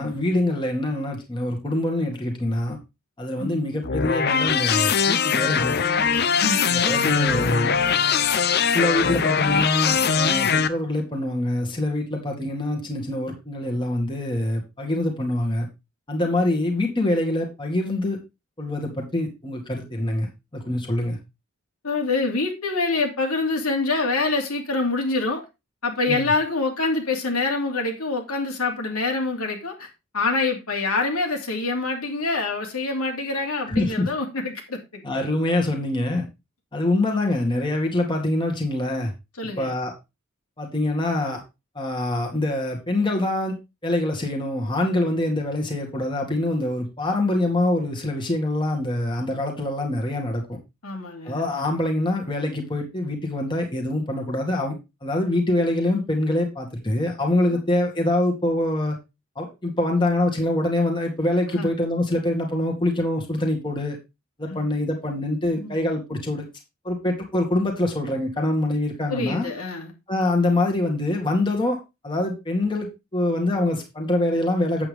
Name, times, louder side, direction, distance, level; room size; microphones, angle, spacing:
voice 1, 0.0-2.8 3.2-5.7 6.7-7.7 8.7-15.7 16.1-18.2 18.6-20.3 20.5-21.2 26.1-26.3 33.8-34.1 35.0-36.3 36.7-39.1 39.6-39.9 40.6-41.4 41.8-43.6 43.8-50.6 51.3-54.8 55.0-59.0 59.4-64.0 64.4-66.4 66.8-69.5 70.1-74.9, left 1 dB, 20° left, 2.1 m, -25 dB
sound 1, 3.8-10.7, left 6 dB, 50° left, 0.8 m, -21 dB
voice 2, 21.8-25.4 25.8-29.9 30.1-35.2 39.4-39.7 50.8-51.4 57.5-57.6 61.5-61.7 64.5-64.7 65.6-65.7 69.1-69.9, left 3 dB, 85° left, 2.7 m, -26 dB
8.5 x 8.2 x 3.5 m
head